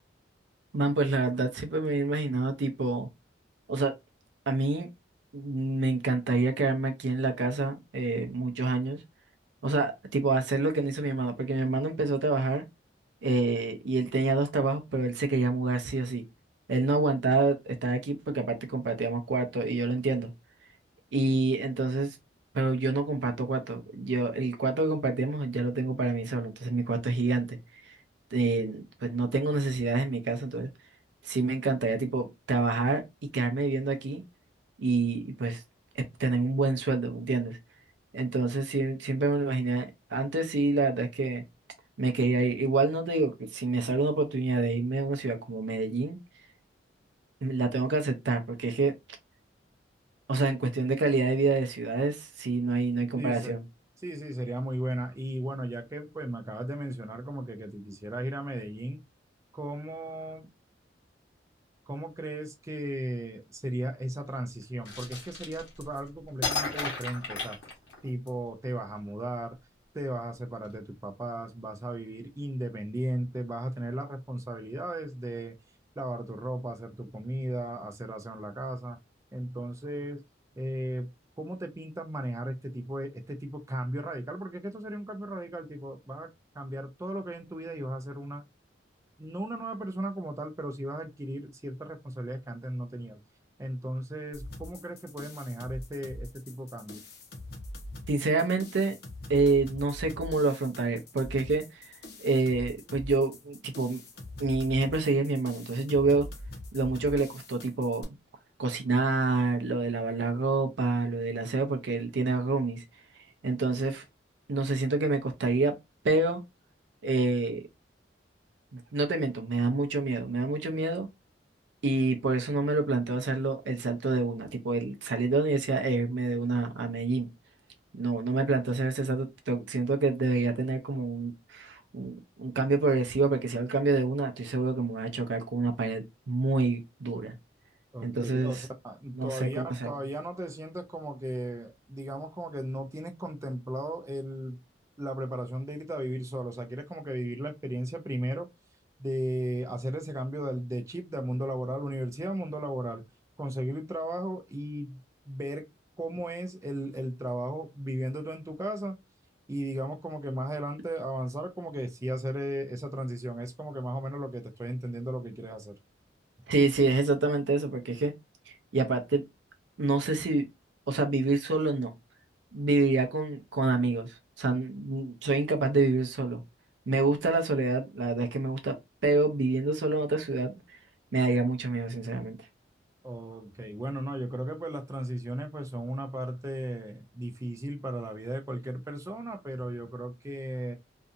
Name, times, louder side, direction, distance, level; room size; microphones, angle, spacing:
voice 1, 0.7-3.1 3.7-3.9 4.5-4.9 5.3-9.0 9.6-12.6 13.2-16.2 16.7-20.3 21.1-22.2 22.5-28.0 28.3-30.7 31.2-33.0 33.3-34.2 34.8-35.6 35.9-37.6 38.1-41.4 42.0-46.2 47.4-48.9 50.3-53.6 98.1-99.0 99.3-104.0 104.4-106.3 106.7-108.1 108.6-112.8 113.4-114.0 114.5-115.7 116.0-116.4 117.0-117.6 118.7-121.1 121.8-127.3 127.9-137.3 138.0-138.6 139.2-139.9 166.5-168.1 168.5-169.2 169.8-170.5 170.9-171.9 172.5-176.4 176.9-178.8 179.0-180.6 181.1-182.4, right 3 dB, 80° right, 0.5 m, -27 dB
voice 2, 53.2-53.6 54.0-59.0 59.5-60.5 61.9-67.6 68.0-69.6 69.9-75.6 76.0-79.0 79.3-80.2 80.6-81.1 81.4-88.4 89.2-93.2 93.6-97.0 137.9-144.6 145.0-148.5 149.0-153.0 153.4-155.0 155.3-155.7 156.0-158.9 159.5-165.7 183.0-190.7, right 1 dB, 15° right, 0.4 m, -35 dB
sound 1, 64.8-66.0 66.4-68.3, left 3 dB, 85° left, 1.1 m, -33 dB
sound 2, 94.3-108.0, left 1 dB, 60° left, 0.8 m, -43 dB
2.6 x 2.4 x 2.4 m
head